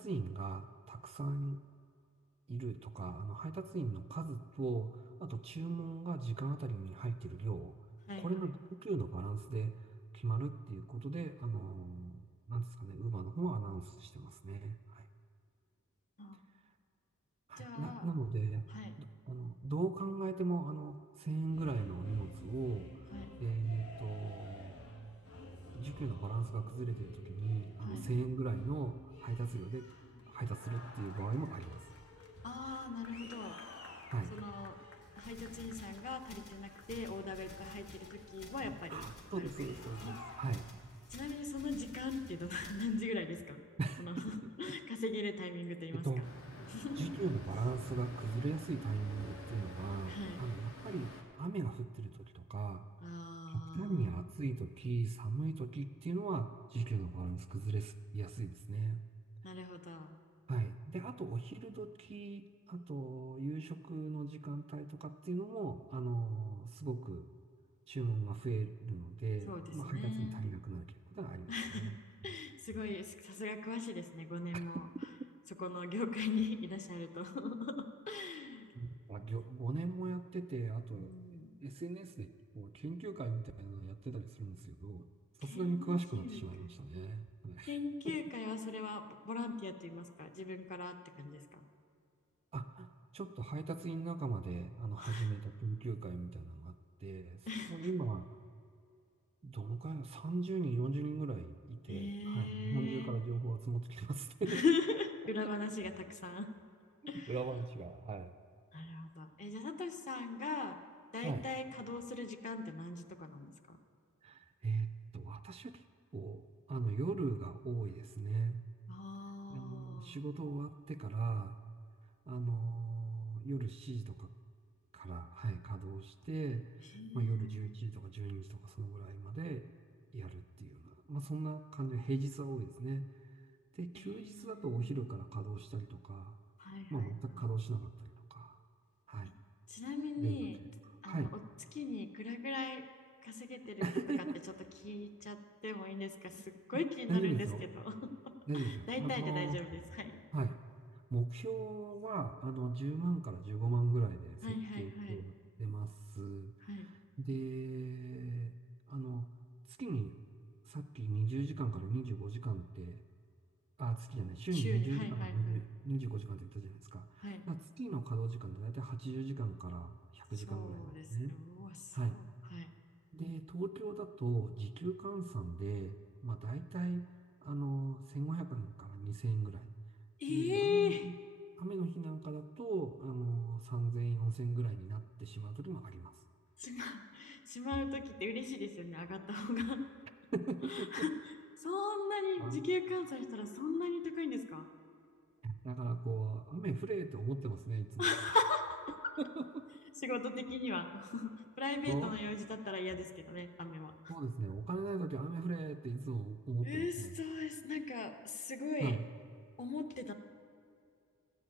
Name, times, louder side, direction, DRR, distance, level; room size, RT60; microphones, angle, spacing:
voice 1, 0.0-1.6 2.5-7.8 8.2-8.6 8.8-9.8 10.1-15.1 17.5-18.7 19.0-23.0 23.4-24.8 25.7-29.9 30.3-31.9 34.1-34.3 38.9-40.7 43.8-44.3 45.9-46.3 47.0-52.9 53.5-59.0 60.5-67.3 67.9-70.9 71.1-72.0 72.3-72.4 74.5-74.6 78.7-81.1 81.6-85.1 85.4-87.7 92.5-92.9 93.1-96.8 97.0-98.2 99.4-104.6 107.3-108.3 111.2-111.4 114.2-115.8 116.1-118.6 119.5-121.6 122.3-124.3 124.9-129.7 130.1-133.1 133.7-136.4 136.9-138.6 139.1-139.3 140.2-140.5 141.0-141.3 143.8-144.4 147.1-147.6 148.5-149.6 150.3-150.6 151.1-155.3 155.6-156.9 157.2-158.5 158.9-159.3 159.8-160.1 160.7-163.0 163.8-171.3 171.9-172.2 173.1-177.0 177.4-179.7 180.3-181.1 181.6-186.1 190.3-190.9 192.4-192.6 195.4-198.1 199.2-199.7 201.9-202.1 204.1-207.1 208.8-209.1, right 4 dB, 30° right, 11 dB, 0.3 m, -39 dB
voice 2, 8.1-8.4 16.2-16.4 17.6-18.1 18.7-18.9 23.1-23.3 27.8-28.1 32.4-33.6 34.3-34.8 35.1-39.1 39.3-39.5 40.0-40.1 41.1-43.6 44.0-46.1 46.7-47.1 50.1-50.4 53.0-54.0 59.4-60.2 69.5-70.4 71.5-72.0 72.2-74.9 75.6-78.7 80.9-81.5 85.4-86.7 87.7-91.6 95.0-95.3 97.5-97.9 101.9-103.1 104.5-106.5 107.1-107.4 108.7-110.8 111.1-113.8 118.9-120.2 126.9-127.8 133.9-135.0 136.6-137.5 139.2-139.3 139.7-140.6 141.0-141.4 141.7-142.8 143.2-143.8 144.8-147.5 147.7-150.2 154.4-155.2 156.6-156.9 164.5-165.7 167.2-167.5 170.4-172.7 180.2-181.1 186.6-189.9 190.6-191.1 191.6-194.7 198.0-198.9 200.0-201.3 201.6-204.1 206.6-209.0 209.6-210.1, left 3 dB, 35° left, 8 dB, 0.6 m, -40 dB
sound 1, 21.4-41.0, left 2 dB, 90° left, 1.2 m, -52 dB
sound 2, 35.0-43.0, left 1 dB, 50° left, 1.8 m, -55 dB
Traffic noise roadway noise, 46.2-51.2, left 1 dB, 70° left, 1.3 m, -48 dB
14.5 x 4.9 x 8.7 m, 2.5 s
head